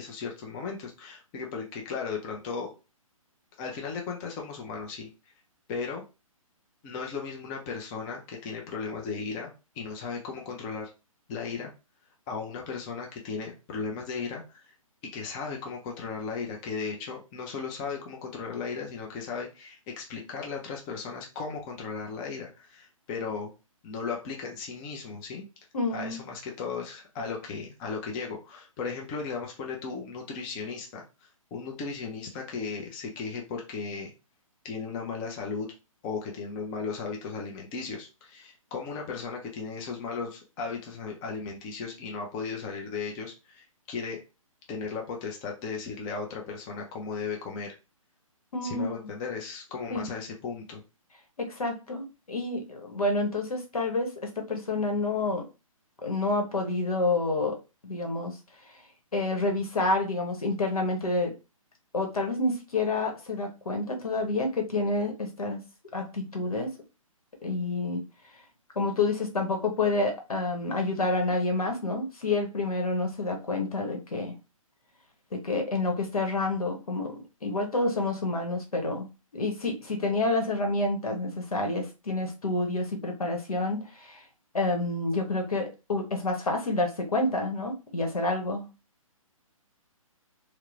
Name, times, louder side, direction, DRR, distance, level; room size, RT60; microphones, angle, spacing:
voice 1, 0.0-2.7 3.6-5.1 5.7-6.0 6.8-10.9 11.3-11.7 12.3-14.7 15.1-23.5 23.8-25.5 25.9-31.0 31.5-34.1 34.6-35.7 36.0-44.2 44.7-47.7 48.6-50.8, left 5 dB, 15° left, 0 dB, 0.4 m, -36 dB
voice 2, 25.7-26.2 48.5-49.1 49.9-50.1 51.4-55.4 56.0-57.6 57.8-58.3 59.1-61.3 61.9-65.6 65.9-66.7 67.4-68.0 68.8-74.3 75.3-79.1 79.3-84.2 84.5-88.7, left 2 dB, 85° left, 3 dB, 0.9 m, -28 dB
2.8 x 2.0 x 2.4 m, 0.29 s
hypercardioid pair, 140°, 18 cm